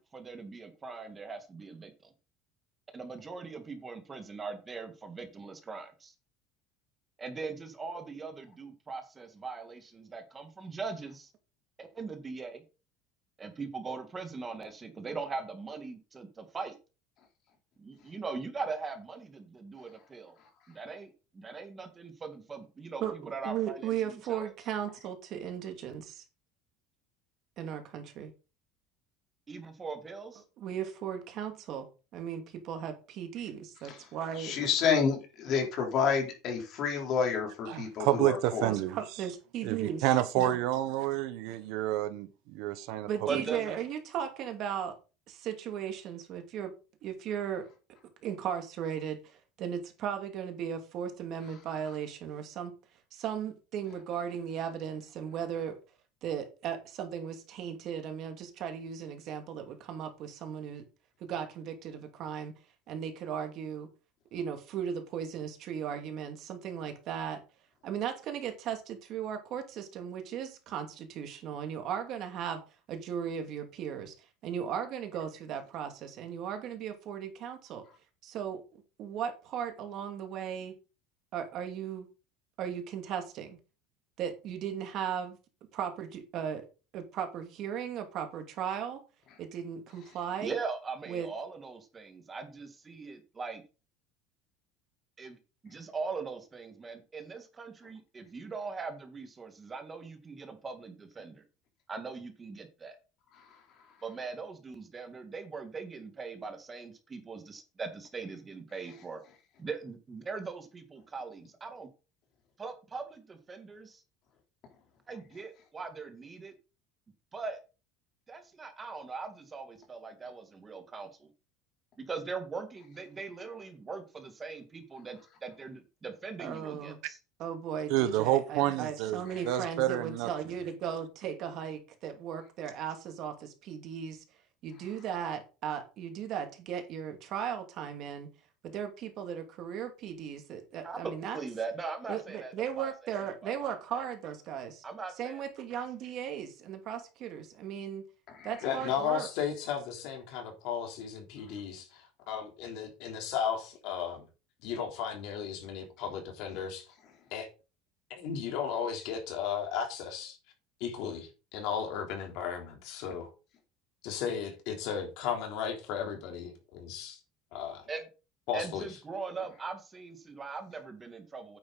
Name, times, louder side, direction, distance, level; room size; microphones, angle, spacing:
voice 1, 0.0-2.1 2.9-6.1 7.2-11.3 11.8-12.6 13.4-16.8 17.8-20.3 20.7-24.5 29.5-30.4 43.3-43.7 90.4-93.6 95.2-95.4 95.6-101.4 101.9-103.0 104.0-109.2 109.6-111.9 112.6-114.0 115.1-116.5 117.3-117.6 118.3-121.3 122.0-127.2 140.8-143.5 144.8-145.4 167.9-168.0 168.5-171.6, right 4 dB, 20° right, 1.8 m, -40 dB
voice 2, 23.0-26.2 27.6-28.3 30.6-31.9 32.1-34.6 38.6-40.6 43.1-45.0 45.3-46.7 47.0-47.7 48.2-52.7 53.1-55.8 56.2-60.8 61.2-62.5 62.9-63.9 64.3-67.4 67.8-72.6 72.9-74.1 74.4-77.8 78.2-78.6 79.0-80.7 81.3-82.1 82.6-83.6 84.2-85.4 85.7-86.6 86.9-89.0 89.4-90.5 91.1-91.3 126.4-127.0 127.4-134.2 134.6-138.3 138.6-141.4 142.1-144.8 145.2-148.0 148.4-149.3, right 8 dB, 45° right, 2.5 m, -37 dB
voice 3, 34.4-38.7 148.3-148.5, left 6 dB, 45° left, 3.8 m, -29 dB
voice 4, 37.7-39.0 39.6-43.4 127.9-130.3, right 13 dB, 65° right, 1.1 m, -29 dB
voice 5, 148.6-154.3 154.6-156.9 157.3-157.5 158.1-160.4 160.8-163.3 164.0-167.2 167.5-167.9 168.5-168.9, left 7 dB, 65° left, 3.6 m, -35 dB
9.5 x 8.5 x 4.1 m
cardioid pair, 155°, 0 cm